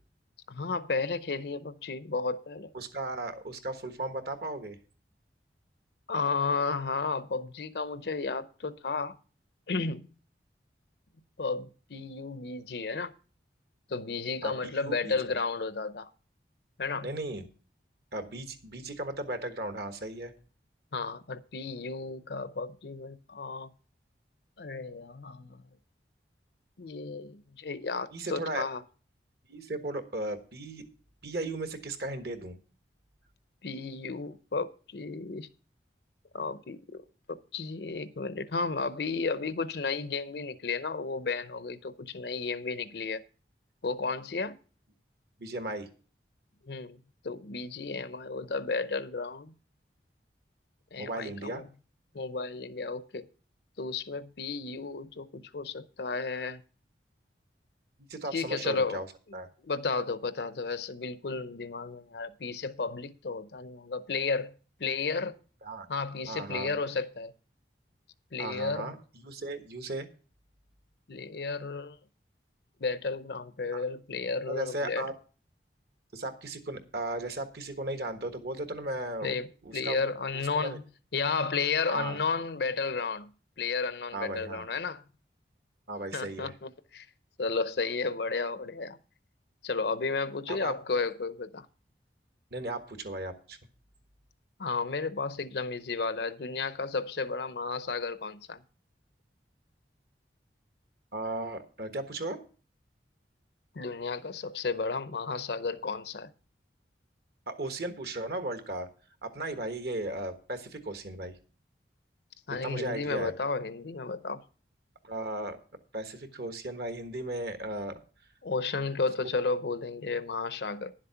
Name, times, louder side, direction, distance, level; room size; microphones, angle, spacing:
voice 1, 0.5-2.7 6.1-9.2 9.7-10.1 11.4-13.1 13.9-16.1 16.8-17.1 20.9-23.7 24.6-25.6 26.8-28.8 33.6-35.5 36.3-43.2 43.8-44.6 46.6-49.5 50.9-51.7 52.1-53.3 53.8-56.6 58.3-59.4 59.6-64.5 64.8-65.3 65.9-67.3 68.3-68.9 71.1-72.0 72.8-75.0 79.2-79.5 79.7-80.8 81.1-83.3 83.6-85.0 86.1-87.1 87.4-89.0 89.6-91.7 94.6-98.6 103.7-106.3 112.5-114.4 118.4-120.9, left 4 dB, 70° left, 0.7 m, -33 dB
voice 2, 2.7-4.8 14.4-14.5 14.8-15.1 17.0-17.4 18.1-20.3 28.1-28.7 29.5-30.8 31.2-32.5 45.4-45.9 51.0-51.6 58.1-59.1 59.3-59.5 65.6-65.9 66.3-66.8 68.4-69.0 69.2-70.1 73.7-73.8 74.5-75.1 76.1-79.3 79.6-80.0 80.3-80.8 81.9-82.2 84.1-84.6 85.9-86.5 90.5-90.7 92.5-93.6 101.1-102.4 107.5-108.9 109.2-111.3 112.6-113.3 115.0-115.6 115.9-118.0, right 2 dB, 60° right, 1.4 m, -36 dB
10.5 x 7.5 x 5.7 m
head